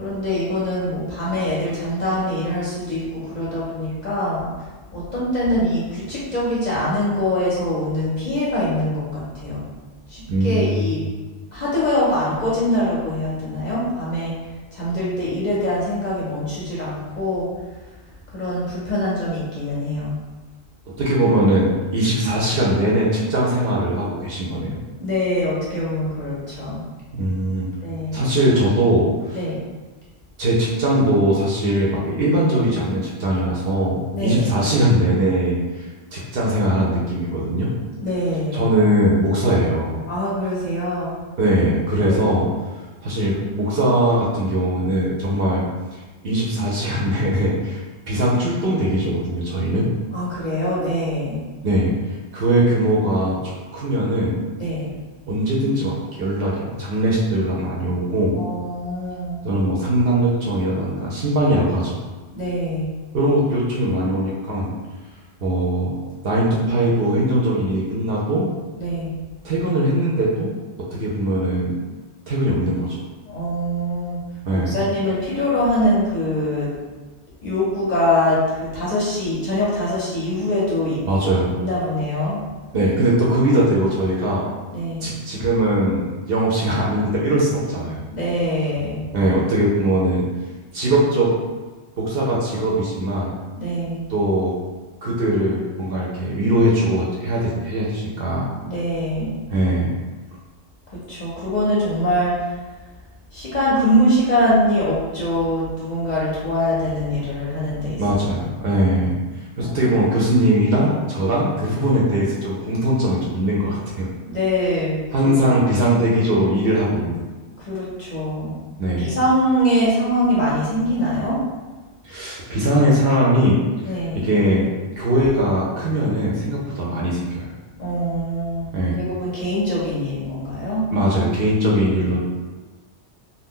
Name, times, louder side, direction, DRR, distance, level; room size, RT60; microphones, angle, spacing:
voice 1, 0.0-4.5 4.9-9.6 10.1-11.0 11.5-14.4 14.7-17.5 18.3-20.1 25.0-26.8 27.8-28.3 29.3-29.6 34.1-34.4 38.0-38.7 40.1-41.1 42.1-42.2 50.1-51.4 54.6-54.9 58.3-59.4 62.3-62.9 68.7-69.1 73.3-74.2 74.5-76.7 77.4-81.0 81.5-82.4 84.7-85.1 88.1-89.0 93.6-94.1 98.6-99.4 100.9-102.5 103.3-108.2 109.6-110.0 114.3-115.6 117.6-118.6 119.0-121.4 123.8-124.3 127.8-130.8, left 1 dB, 45° left, -7 dB, 0.7 m, -23 dB
voice 2, 10.3-11.0 21.0-24.7 27.1-27.7 28.1-29.4 30.4-37.7 38.5-40.0 41.4-42.5 43.0-45.7 45.9-47.8 48.1-49.9 51.6-51.9 52.3-54.4 55.3-58.4 59.4-62.0 63.1-64.7 65.4-65.9 66.2-68.5 69.4-70.5 70.9-71.7 72.3-73.0 74.5-74.8 81.1-81.5 82.7-84.4 85.0-88.0 89.1-90.2 90.7-91.3 92.0-93.3 94.1-94.5 95.0-98.5 99.5-99.9 108.0-109.2 109.6-114.1 115.1-117.2 118.8-119.1 122.0-123.6 124.1-124.7 125.0-127.5 128.7-129.0 130.9-132.2, right 1 dB, 60° right, -5 dB, 0.7 m, -20 dB
2.5 x 2.1 x 3.6 m, 1.2 s
omnidirectional pair, 1.2 m